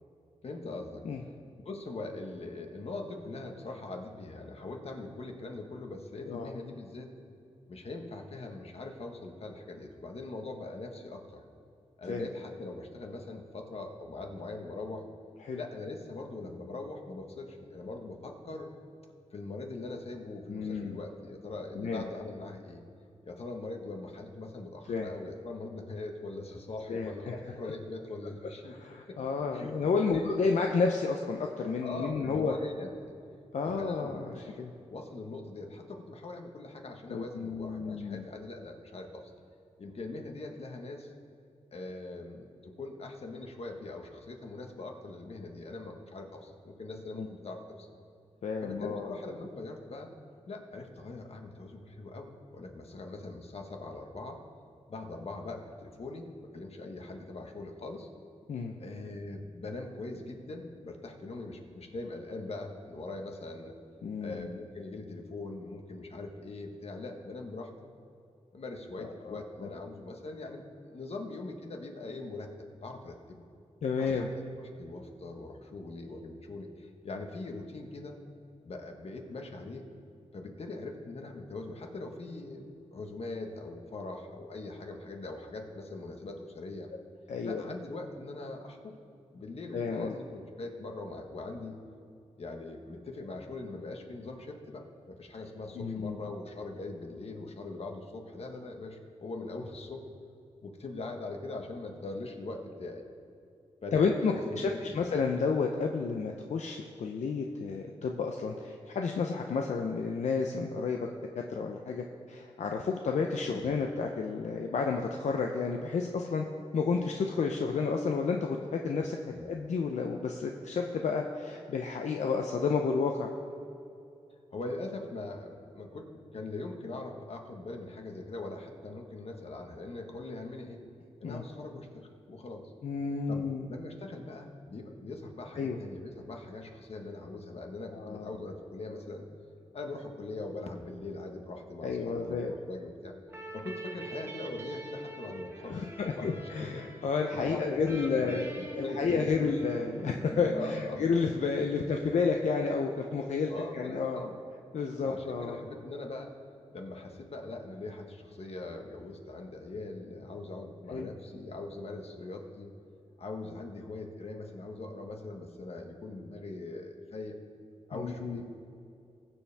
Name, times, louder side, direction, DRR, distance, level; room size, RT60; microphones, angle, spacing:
voice 1, 0.4-1.1 1.6-7.1 7.7-11.4 12.0-15.0 15.5-18.7 19.3-22.8 23.2-28.8 29.1-29.2 29.5-29.8 30.0-30.2 31.8-33.1 33.6-39.3 39.8-41.1 41.7-48.0 48.6-50.1 50.5-54.4 54.9-58.1 58.8-63.8 64.2-67.9 68.5-72.5 72.8-73.4 74.0-74.2 74.8-78.2 78.6-79.9 80.3-86.9 87.4-88.9 89.3-91.8 92.4-100.1 100.6-103.0 103.8-105.0 113.5-113.7 119.3-119.5 124.5-130.9 131.2-132.7 133.3-133.4 133.7-139.3 139.7-143.2 143.5-146.9 147.3-149.5 150.5-151.0 153.5-154.4 155.0-156.3 156.7-162.7 163.2-167.4 167.9-168.4, left 2 dB, 60° left, 3 dB, 1.4 m, -41 dB
voice 2, 20.5-21.0 21.7-22.0 24.9-25.1 26.9-27.3 28.8-32.5 33.5-34.7 37.1-38.2 47.1-47.3 48.4-49.1 58.5-58.8 64.0-64.5 69.0-69.4 73.8-74.3 87.3-87.6 89.7-90.1 95.8-96.2 103.9-111.1 111.3-116.4 116.7-119.2 119.4-123.3 131.2-131.4 132.8-133.7 135.6-135.8 137.9-138.3 141.8-142.5 145.6-148.5 148.7-154.2 154.7-155.6 160.9-161.1 167.9-168.4, left 5 dB, 80° left, 2 dB, 0.7 m, -31 dB
sound 1, 143.3-151.8, right 2 dB, 20° right, 1.2 m, -44 dB
21.0 x 7.2 x 3.5 m, 2.6 s
wide cardioid pair, 115°, 12 cm